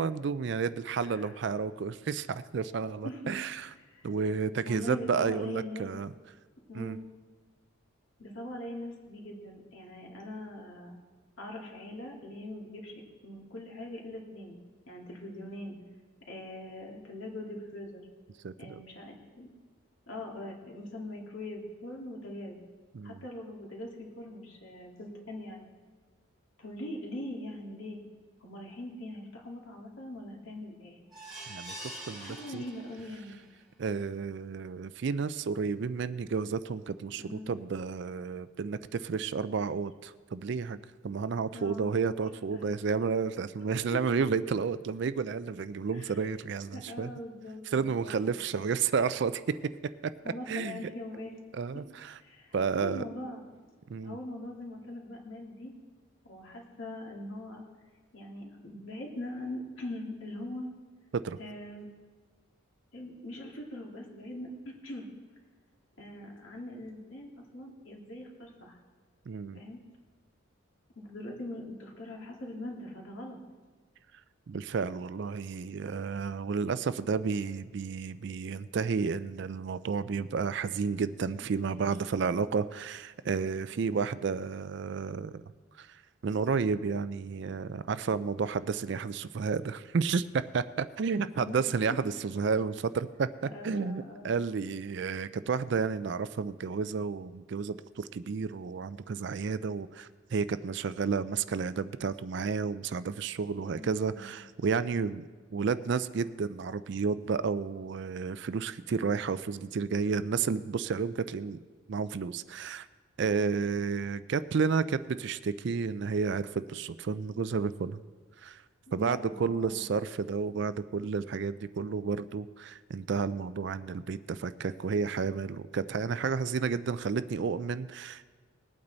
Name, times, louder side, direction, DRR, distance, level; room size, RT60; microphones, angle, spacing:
voice 1, 0.0-3.7 4.0-6.1 6.7-7.0 18.4-18.8 22.9-23.2 31.5-31.7 32.1-32.6 33.8-40.8 41.0-47.1 47.7-49.5 50.0-50.1 50.5-50.9 51.5-52.2 52.5-53.0 53.9-54.2 61.2-61.4 69.3-69.6 74.5-85.4 85.8-105.2 105.5-111.6 111.9-112.9 113.2-118.0 118.4-118.6 118.9-128.2, right 5 dB, 55° right, 14 dB, 0.4 m, -31 dB
voice 2, 1.0-1.3 3.0-3.3 3.8-4.1 4.6-5.9 6.7-7.0 8.2-11.0 11.4-14.6 14.9-15.8 16.3-18.1 18.6-19.5 20.1-22.6 23.0-25.7 26.6-28.0 28.4-31.1 32.2-33.4 37.2-37.5 41.5-42.0 42.5-42.9 43.7-43.9 45.9-46.2 46.7-48.3 50.2-51.4 52.2-53.5 54.0-55.7 56.2-57.6 58.1-60.7 61.4-61.9 62.9-65.1 66.0-68.8 69.5-69.8 71.1-73.4 81.4-82.5 83.3-83.7 91.2-91.6 93.5-94.3 103.8-104.3 113.3-113.8 118.9-119.8, left 1 dB, 70° left, 0 dB, 2.2 m, -42 dB
sound 1, 31.1-33.4 33.8-33.9 34.3-34.4, right 1 dB, ahead, 1.7 m, -45 dB
20.5 x 8.7 x 4.0 m, 1.5 s
head